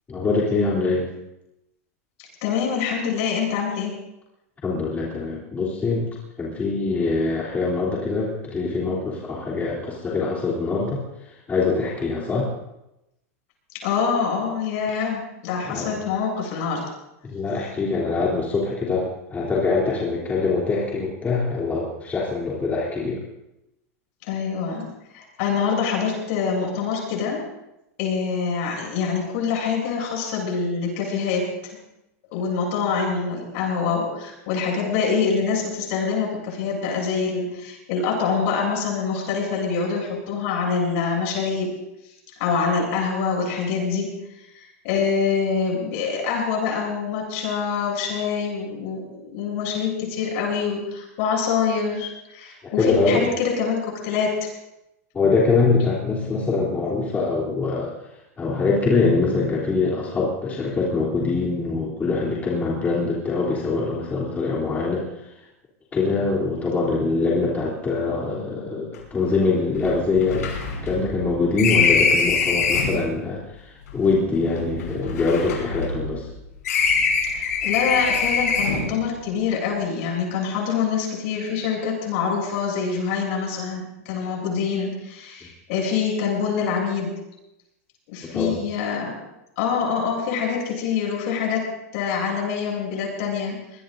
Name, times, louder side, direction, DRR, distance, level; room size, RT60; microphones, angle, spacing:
voice 1, 0.1-1.1 4.6-6.1 6.4-12.5 15.7-16.0 17.2-23.2 52.8-53.3 55.1-57.9 58.4-65.1 65.9-70.5 70.8-76.3 88.2-88.6, left 3 dB, 20° left, -5 dB, 3.3 m, -23 dB
voice 2, 2.4-3.9 13.8-16.8 24.3-24.9 25.1-27.4 28.0-31.5 32.3-41.7 42.4-44.1 44.5-54.3 77.3-87.1 88.1-89.1 89.6-91.6 91.9-93.6, left 6 dB, 60° left, -1 dB, 7.9 m, -25 dB
sound 1, 68.9-69.0 69.3-69.4 69.7-73.0 73.9-76.3 76.6-79.0, left 5 dB, 85° left, 6.1 m, -23 dB
24.0 x 20.0 x 2.7 m, 0.89 s
hypercardioid pair, 125°, 8 cm